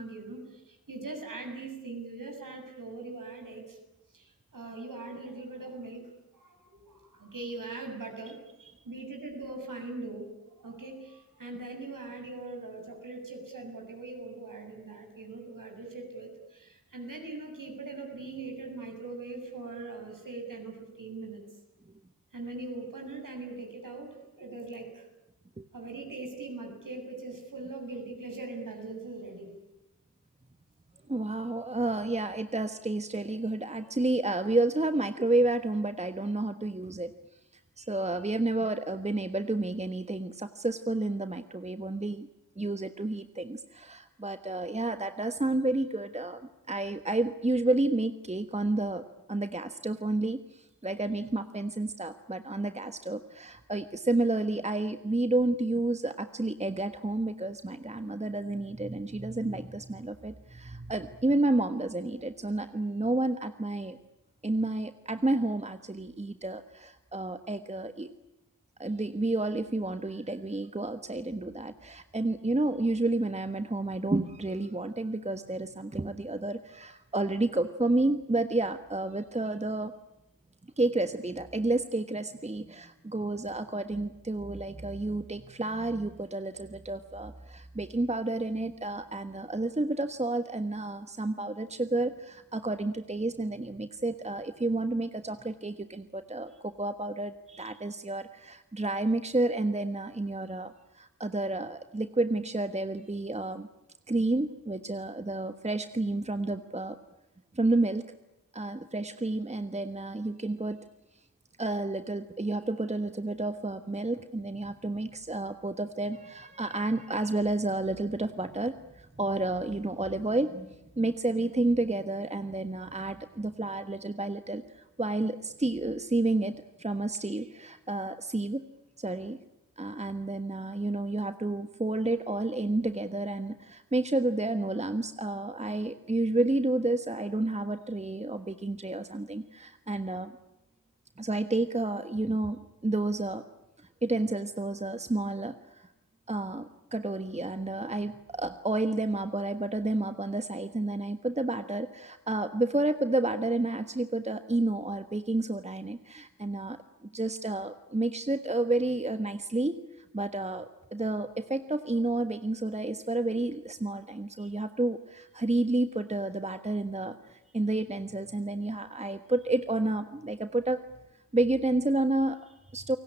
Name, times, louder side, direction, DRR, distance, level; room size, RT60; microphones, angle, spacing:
voice 1, 0.0-3.8 4.1-6.1 6.4-8.4 8.8-10.3 10.6-21.4 22.3-25.1 25.7-29.6 31.1-31.2, right 3 dB, 60° right, 3 dB, 7.3 m, -41 dB
voice 2, 31.1-37.1 37.8-42.3 42.6-46.4 46.7-64.0 64.4-68.1 68.8-79.9 80.8-103.7 104.1-107.0 107.5-108.1 108.5-110.8 111.6-128.6 129.0-129.4 129.8-140.4 141.2-143.4 144.0-145.9 146.3-170.8 171.3-173.0, right 2 dB, 20° right, 10 dB, 1.4 m, -30 dB
29.0 x 18.0 x 9.9 m, 0.95 s
cardioid pair, 40°, 36 cm